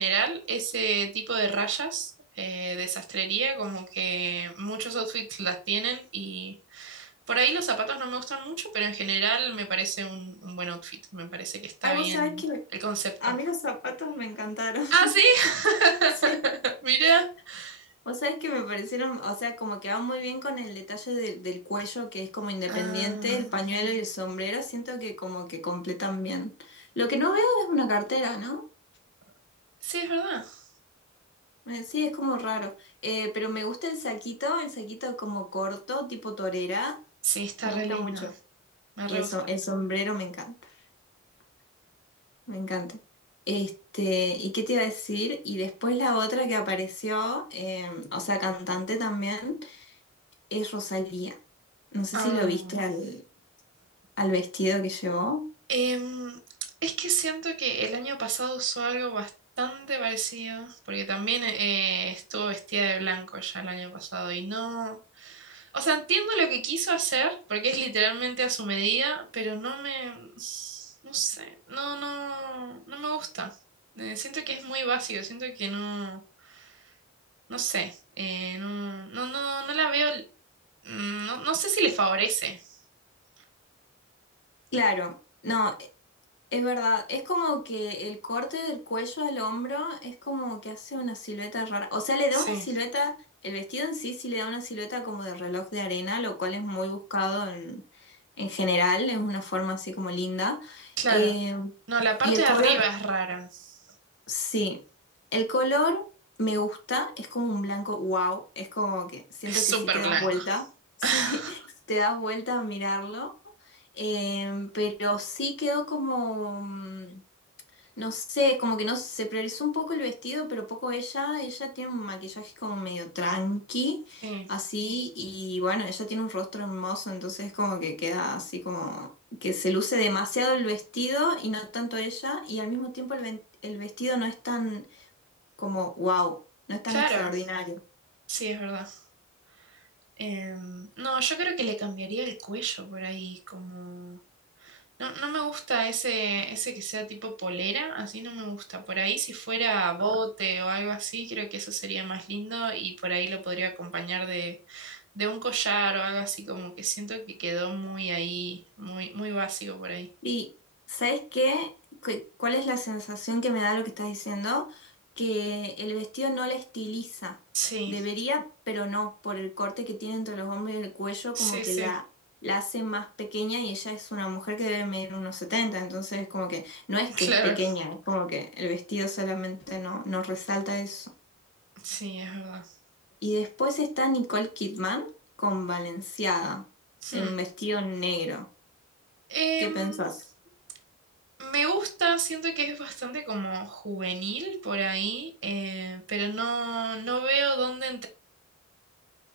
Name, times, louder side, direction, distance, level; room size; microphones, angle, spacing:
voice 1, 0.0-2.1 2.4-12.3 12.8-13.3 14.9-17.8 22.7-23.4 29.8-30.6 37.2-38.3 39.0-39.3 52.1-52.8 55.7-56.4 56.8-59.3 59.6-73.5 73.9-76.2 76.5-76.7 77.5-80.2 80.8-82.6 92.3-92.6 101.0-101.3 101.9-103.8 109.5-110.5 111.0-111.5 124.2-124.5 136.9-137.3 138.3-139.0 140.2-144.2 144.6-160.1 167.5-167.9 171.3-171.9 177.1-177.7 181.8-182.6 187.0-187.3 189.3-190.0 191.4-198.1, right 5 dB, 65° right, 1.5 m, -29 dB
voice 2, 11.8-12.6 13.2-15.1 16.3-16.4 18.1-28.6 31.7-32.7 33.0-37.0 37.6-38.3 39.1-40.5 42.5-43.0 43.5-49.9 50.5-51.3 51.9-53.2 54.2-55.4 84.7-85.1 85.4-85.7 86.5-93.1 93.4-101.7 102.2-102.8 104.3-104.8 105.3-106.0 106.4-110.6 111.1-111.6 111.9-113.3 113.9-117.2 118.0-129.1 129.4-135.1 135.6-136.4 136.7-137.8 160.2-160.5 160.9-161.7 162.0-164.9 165.2-167.4 167.9-172.0 172.4-181.1 183.2-185.1 185.4-186.6 187.1-188.4 189.6-190.1 193.9-194.0, left 1 dB, 55° left, 1.3 m, -30 dB
5.1 x 4.6 x 4.9 m
head